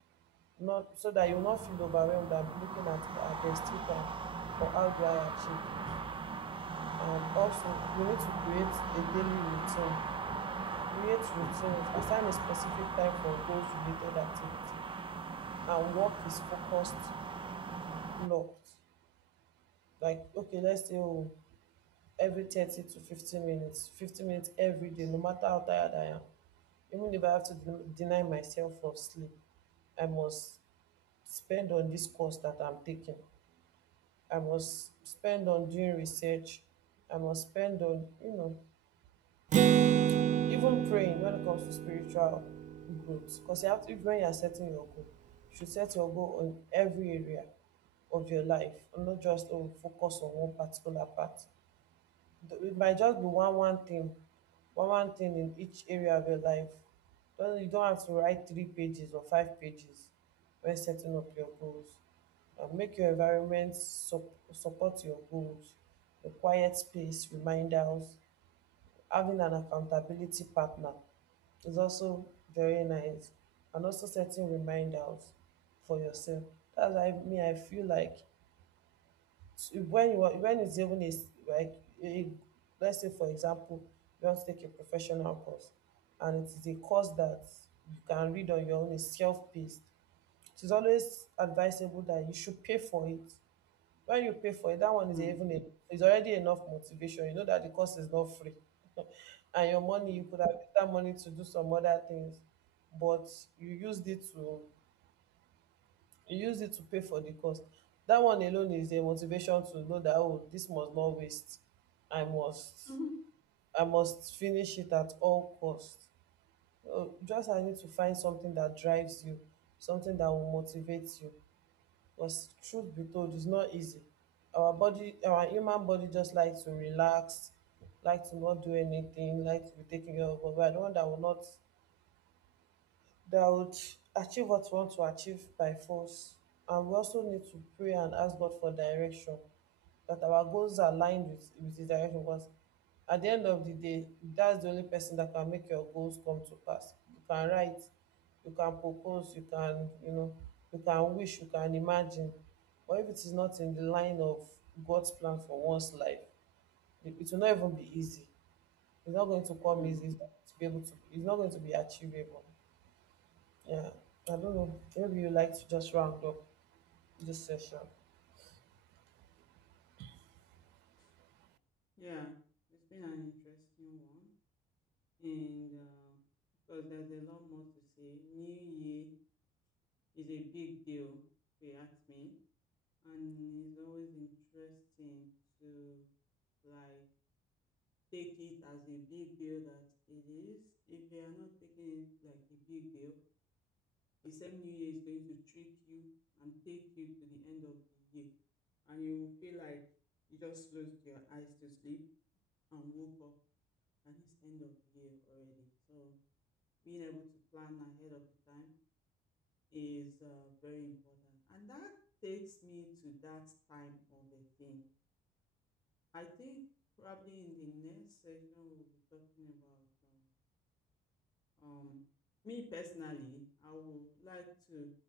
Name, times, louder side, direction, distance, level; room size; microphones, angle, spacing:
voice 1, 0.6-4.1 4.6-5.8 7.0-10.0 10.9-14.8 15.7-16.9 18.2-18.5 20.0-21.3 22.2-26.2 26.9-29.3 30.0-30.5 31.3-33.2 34.3-34.9 35.2-36.6 37.1-38.6 40.5-42.4 42.9-45.0 45.5-47.5 48.1-51.3 52.4-54.1 54.8-56.7 57.4-59.9 60.6-61.8 62.6-65.6 66.2-68.1 69.1-71.0 71.6-72.3 72.5-73.2 73.7-75.2 75.9-76.4 76.8-78.1 79.6-81.7 82.0-82.4 82.8-83.8 84.2-85.6 86.2-87.4 87.9-89.8 90.6-93.2 94.1-95.6 95.9-98.5 99.0-102.3 102.9-104.6 106.3-107.6 108.1-111.4 112.1-112.9 113.7-115.9 116.8-119.4 119.9-121.3 122.2-124.0 124.5-127.5 128.0-131.4 133.3-136.3 136.7-139.4 140.1-142.4 143.1-146.9 147.3-147.8 148.4-150.3 150.7-152.3 152.9-154.4 154.8-156.2 157.0-158.2 159.1-160.1 160.6-160.9 161.1-162.4 163.7-164.0 164.3-166.4 167.2-167.9 168.4-168.5 170.0-170.2, right 13 dB, 85° right, 1.4 m, -34 dB
sound 1, 1.2-18.3, right 5 dB, 30° right, 1.6 m, -39 dB
Acoustic guitar, 39.5-43.2, right 10 dB, 45° right, 0.8 m, -29 dB
voice 2, 159.6-160.0 171.0-171.1 172.0-172.4 172.7-174.3 175.2-176.2 176.7-177.7 178.0-179.1 180.1-181.2 181.6-182.3 183.0-184.7 185.0-185.3 185.6-186.0 186.6-187.0 188.1-189.8 190.1-190.6 190.9-193.2 194.2-196.1 196.3-198.3 198.9-199.8 200.3-202.0 202.7-203.3 204.0-206.1 206.8-207.2 207.5-208.7 209.7-211.9 212.2-213.4 213.7-214.9 216.1-216.6 217.0-220.3 221.6-222.0 222.4-224.9, left 3 dB, 25° left, 4.7 m, -50 dB
16.5 x 11.0 x 6.4 m
cardioid pair, 110°, 17 cm